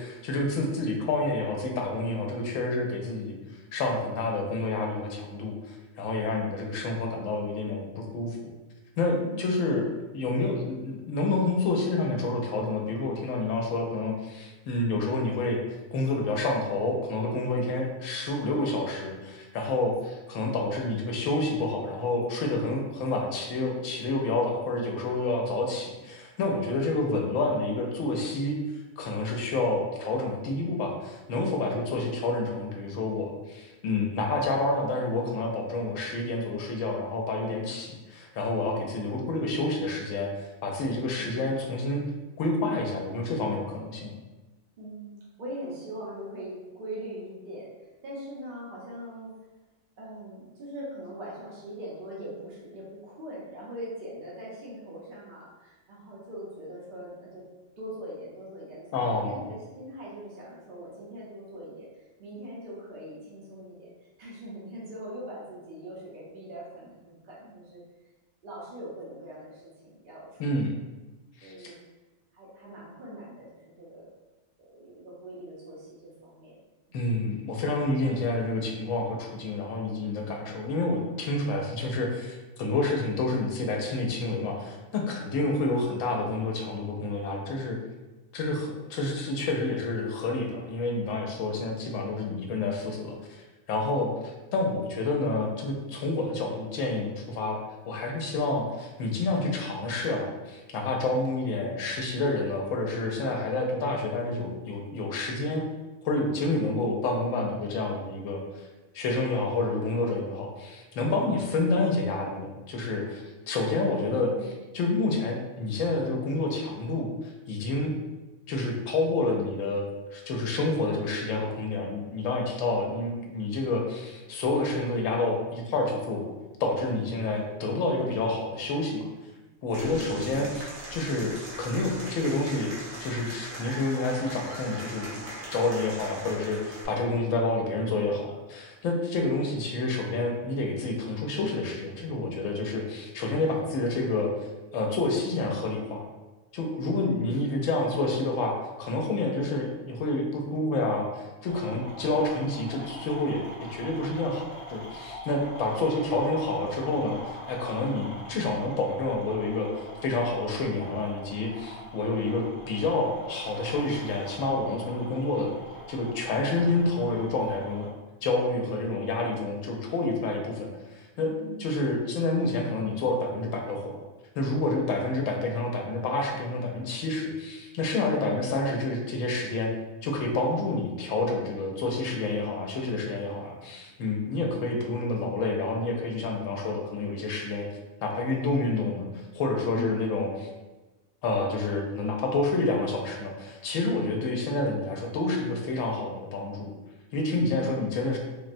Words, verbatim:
就这个自自己创业也好，自己打工也好，这个确实是给自己上了很大的工作压力和强度，然后也让你的这个生活感到有一点点不舒服。那就是有没有能不能从作息上面着手调整呢？比如说我听到你刚刚说的，可能嗯有时候你会工作的比较上头，可能会工作一天十五六个小时，然后可能导致你这个休息不好，然后睡得很很晚，起的又起的又比较晚，或者有时候又要早起。那我觉得这个紊乱的一个作息可能是需要调整的第一步吧。能否把这个作息调整成，比如说我，嗯，哪怕加班了，但是我可能要保证我十一点左右睡觉，然后八九点起，然后我要给自己留出这个休息的时间，把自己这个时间重新规划一下，有没有这方面的可能性？嗯，我也希望就可以规律一点，但是呢，好像，嗯，就是可能晚上十一点多也不是也不困，然后也捡的在兴头上啊，然后就觉得说那就多做一点，多做一点，总有一个那个哦，心态，就是想着说我今天多做一点，明天就可以轻松一点，但是明天最后又把自己又是给逼得很很狠，就是老是有各种各样的事情要处理，嗯。所以还还蛮困难的，就是这个呃有一个规律的作息这方面。嗯，我非常理解你现在的这个情况和处境，然后以及你的感受，因为我听出来的就是很多事情都是你自己在亲力亲为嘛，那肯定会有很大的工作强度和工作压力，这是这是合这是是确实也是合理的，因为你刚才也说了，现在基本上都是你一个人在负责。然后，但我觉得呢，这个从我的角度建议出发，我还是希望你尽量去尝试啊，哪怕招募一点实习的人呢，或者是现在还在读大学，但是有有有时间或者有精力能够半工半读的这样的一个学生也好，或者是工作者也好，能帮你分担一些压力的。就是首先，我觉得就是目前你现在的这个工作强度已经就是超过了你的就是生活的这个时间和空间。你你刚才也提到了，你你这个所有的事情都得压到一块儿去做，导致你现在得不到一个比较好的休息嘛。我觉得首先就是肯定这个东西就是肯定是应该自己掌控的，就是招人也好，或者是把这个东西外包给别人做也好。那这个东西其实首先你得给自己腾出休息的时间，这个我觉得就是首先得把自己的这个呃作息先合理化。就如果你一直这样作息的话，可能后面就是你会不舒服呀，就可能积劳成疾，这最后也也绝对不是一件好事。那把作息调整好了之后呢，哎，可能你至少能保证我有一个非常好的睡眠了，以及我有一个比较好的休息时间，起码我能从这个工作的这个全身心投入这个状态中，焦虑和这种压力中就抽离出来一部分。那就是现在目前可能你做了百分之百的活，那如果这个百分之百变成了百分之八十，变成百分之七十，那剩下的百分之三十这这些时间就可以帮助你调整这个作息时间也好啊，休息的时间也好啊。嗯，你也可以不用那么劳累，然后你也可以就像你刚刚说的，可能有一些时间，哪怕运动运动呢，或者说是那种，呃，就是哪怕多睡两个小时呢，其实我觉得对于现在的你来说都是一个非常好的帮助。因为听你现在说，你真的是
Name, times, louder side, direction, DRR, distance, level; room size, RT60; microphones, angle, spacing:
voice 1, 0.0-3.4 3.7-8.4 9.0-9.8 10.1-15.6 15.9-28.5 29.0-42.0 42.4-44.2 58.9-59.4 70.4-70.7 71.4-71.7 76.9-87.8 88.3-97.6 97.9-105.6 106.0-108.7 108.9-114.3 114.7-117.1 117.5-117.9 118.5-126.3 126.6-129.1 129.6-135.2 135.5-144.3 144.7-146.0 146.5-159.7 160.0-165.5 165.9-167.9 168.2-174.0 174.4-179.7 180.0-187.7 188.0-189.1 189.3-190.5 191.2-196.7 197.1-198.2, left 2 dB, 75° left, 1 dB, 0.9 m, -29 dB
voice 2, 9.2-9.6 41.1-41.4 44.8-49.3 50.0-57.4 57.8-61.9 62.2-63.9 64.2-67.8 68.4-70.7 71.4-71.8 72.3-74.1 74.6-76.6 76.9-77.1 106.6-106.9 114.1-114.7 127.5-127.7 129.9-130.5 143.4-143.7 147.3-147.7 171.4-171.7 175.2-175.3 189.7-190.0 197.4-198.0, equal, 45° right, -5 dB, 0.8 m, -41 dB
Applause / Crowd, 129.7-136.9, right 1 dB, 80° right, 1.1 m, -40 dB
sound 1, 151.4-167.9, equal, 55° left, 0.3 m, -43 dB
3.6 x 2.1 x 2.5 m, 1.2 s
omnidirectional pair, 1.4 m